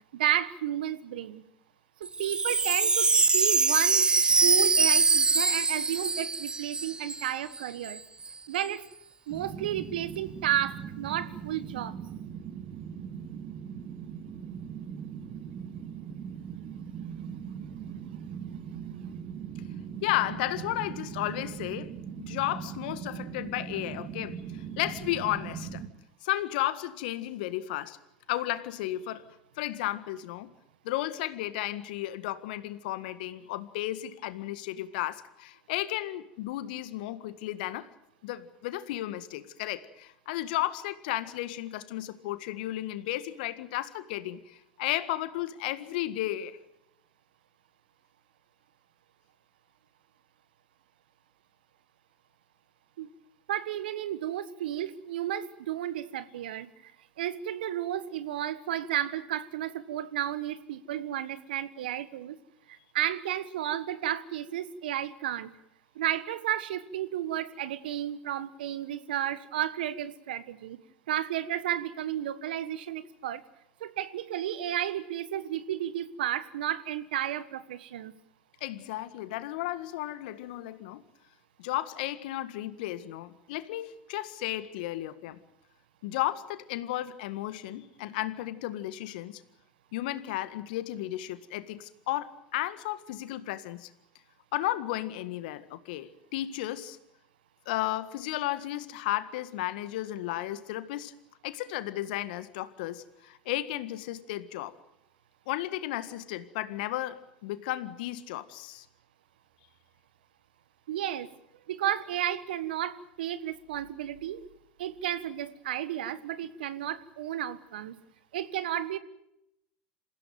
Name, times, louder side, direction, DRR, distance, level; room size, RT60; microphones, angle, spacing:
voice 1, 0.1-1.4 2.0-4.1 4.4-8.0 8.5-8.9 9.3-12.0 53.0-53.1 53.5-56.9 57.2-62.4 62.9-65.5 65.9-70.8 71.1-73.4 73.8-78.1 110.9-111.3 111.7-114.5 114.8-118.0 118.3-119.0, right 11 dB, 75° right, 15 dB, 1.4 m, -32 dB
Wind chime, 2.1-7.3 7.5-7.6 7.8-8.3, right 4 dB, 15° right, 0.8 m, -24 dB
sound 1, 9.3-25.9, right 8 dB, 45° right, 2.4 m, -40 dB
voice 2, 20.0-25.8 26.2-28.0 28.3-29.2 29.6-30.5 30.8-37.9 38.2-46.6 78.6-81.0 81.6-85.4 86.0-89.4 89.9-93.9 94.5-97.0 97.6-101.1 101.4-104.7 105.5-108.8, left 15 dB, 65° left, 13 dB, 1.7 m, -34 dB
27.5 x 16.0 x 9.2 m, 0.81 s
hypercardioid pair, 80°, 5 cm